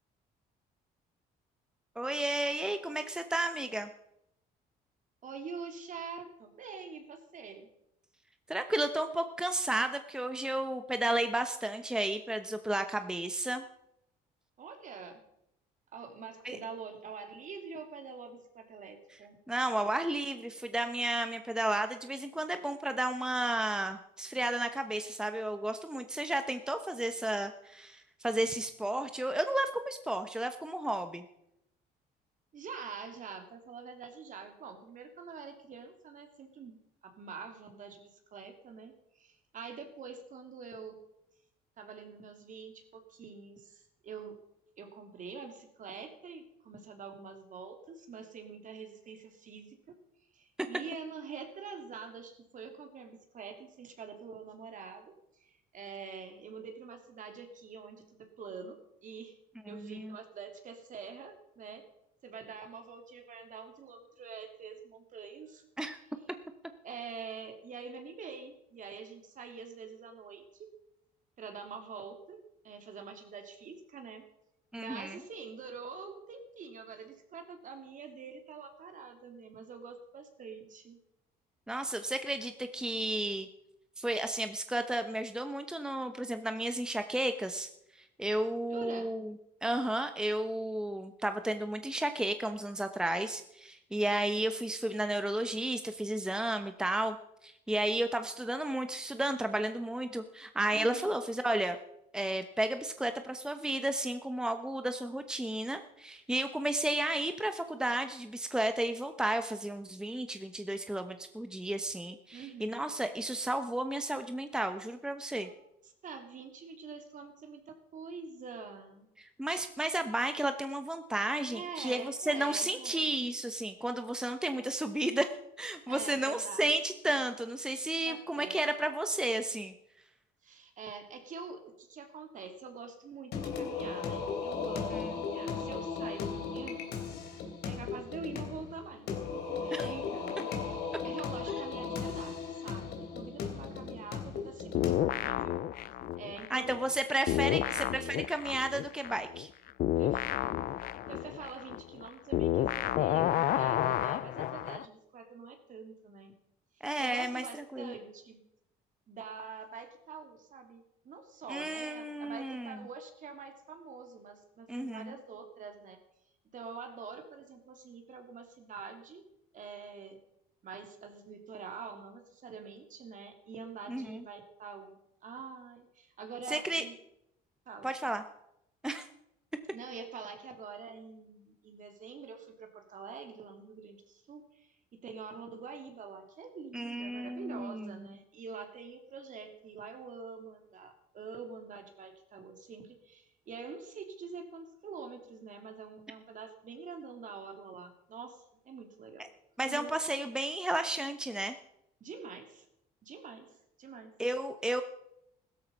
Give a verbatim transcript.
Oiê, e aí, como é que você tá, amiga? Oi, Yusha, tô bem, e você? Tranquilo, eu tô um pouco cansada porque hoje eu pedalei bastante aí pra desopilar a cabeça. Olha, ao- mas pedalou ao ar livre ou pedalou a bicicleta elétrica? Não, ao ar livre, fui dar minha, minha pedalada. De vez em quando é bom pra dar uma esfriada na cabeça, sabe? Eu gosto muito. Você já tentou fazer essa, fazer esse esporte? Eu, eu não levo como esporte, eu levo como hobby. Já, já, pra falar a verdade, já. Bom, primeiro quando eu era criança, né, sempre amava andar de bicicleta, né? Aí depois, quando eu tava ali nos meus vinte e pouquinhos, eu, eu comprei uma bicicleta e comecei a dar algumas voltas, mas sem muita resistência física. E ano retrasado, acho que foi, eu comprei uma bicicleta incentivada pelo meu namorado. É, eu mudei para uma cidade aqui onde tudo é plano e eu vim Hum. numa cidade que é serra, né? Você vai dar uma voltinha, vai andar um quilômetro, é três montanhas. É, e aí eu me animei. E aí a gente saía às vezes à noite para dar uma volta, é, fazer uma atividade física, né? Mas Uhum. assim, durou um tempinho. Agora a bicicleta, a minha dele tá lá parada, né? Mas eu gosto bastante. Nossa, você acredita que foi assim, a bicicleta me ajudou muito no, por exemplo, nas minhas enxaquecas? Jura? Eu, aham, eu tava tendo muita enxaqueca uns anos atrás. E aí eu fiz, fui na neurologista, fiz exame e tal. E aí eu tava estudando muito, estudando, trabalhando muito. Aí ela falou, Uhum. fiz, olha, é, pega a bicicleta pra sua vida, assim como algo da sua rotina. E aí eu comecei a ir para a faculdade de bicicleta e voltar. Eu fazia uns vinte, vinte e dois quilômetros por dia, assim. E Uhum. nossa, isso salvou a minha saúde mental, juro para você. Tá, vinte, vinte e dois quilômetros é muita coisa. Mas, mas a bike, ela tem uma vantagem que é É, você não é, sentir isso, assim. Quando você não tem muita subida, você é não verdade. sente tanto. Não sei se como é que era Saquei. para você, assim. É, é que eu, o que, que acontece? Eu gosto muito de caminhar, né? Eu gosto de caminhar. Se eu saio caminhando, é capaz de eu ir e não voltar mais. Porque é que eu gosto de caminhar de verdade, sabe? Me convida pra uma caminhada, eu vou estar sempre disponível. É, Ah, então então, você prefere, você prefere caminhada do que bike? prefiro. Então você fala vinte quilômetros, é meio que exagero também, né? Mas é verdade, bicicleta não é tanto, né? Eu É, é gosto mais tranquilo. bastante da Bike Itaú, sabe? Não só, né? A Bike Itaú Hum, acho que é a mais famoso, mas, mas tem uhum. várias outras, né? Então eu adoro, por exemplo, assim, ir para alguma cidade, é, mais às vezes litoral, não necessariamente, né? E andar de Uhum. Bike Itaú. Ai, Você agora cri... em... Pode Fala. falar. Não, eu ia falar que agora em, em dezembro eu fui para Porto Alegre, lá no Rio Grande do Sul, e tem a Orla do Guaíba lá, que é linda, maravilhosa, Hum. né? E lá tem o projeto, e lá eu amo andar, amo andar de bike Itaú, sempre. E aí eu não sei te dizer quantos quilômetros, né? Mas é um, é um pedaço bem grandão da Orla lá. Nossa, é muito legal. Mas é um Muito passeio bem relaxante, né? demais, demais, demais. Eu, eu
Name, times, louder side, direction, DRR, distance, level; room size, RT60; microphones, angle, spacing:
voice 1, 2.0-3.9 8.5-13.6 16.4-16.6 19.5-31.2 59.7-60.1 65.8-66.0 74.7-75.2 81.7-83.5 84.0-87.7 88.2-89.4 89.6-97.2 97.4-101.8 102.1-115.5 119.2-125.3 125.6-129.7 134.9-135.1 135.5-135.7 139.7-139.9 141.5-141.6 146.5-149.5 156.8-157.4 157.7-157.9 161.5-162.8 164.7-165.1 173.9-174.2 176.5-176.8 177.8-178.2 178.8-179.1 186.7-188.0 199.6-201.6 204.2-204.8, right 1 dB, 5° right, 8 dB, 1.0 m, -33 dB
voice 2, 5.2-7.7 14.6-15.2 15.9-19.4 32.5-41.0 41.8-44.3 44.8-50.0 50.3-59.4 59.7-61.9 62.2-65.9 66.8-70.7 71.4-72.4 72.6-74.3 74.8-81.0 88.7-89.1 100.7-101.1 112.3-112.9 115.3-119.1 121.5-123.1 125.9-126.7 128.0-128.5 130.4-137.1 137.6-140.8 141.0-145.6 146.2-146.8 147.4-148.2 149.9-150.4 151.1-156.4 156.8-158.4 159.1-166.0 166.5-169.2 169.5-170.2 170.6-174.9 175.2-177.0 177.7-178.2 179.7-184.7 185.0-199.3 199.6-199.9 202.0-202.7 203.0-203.5 203.8-204.2, right 5 dB, 50° right, 5 dB, 3.1 m, -46 dB
Singing, 133.3-144.9, left 6 dB, 75° left, 3.2 m, -37 dB
sound 1, 144.7-147.0 147.3-154.9, left 13 dB, 60° left, 0.5 m, -31 dB
16.0 x 13.5 x 5.3 m, 0.80 s
cardioid pair, 110°, 17 cm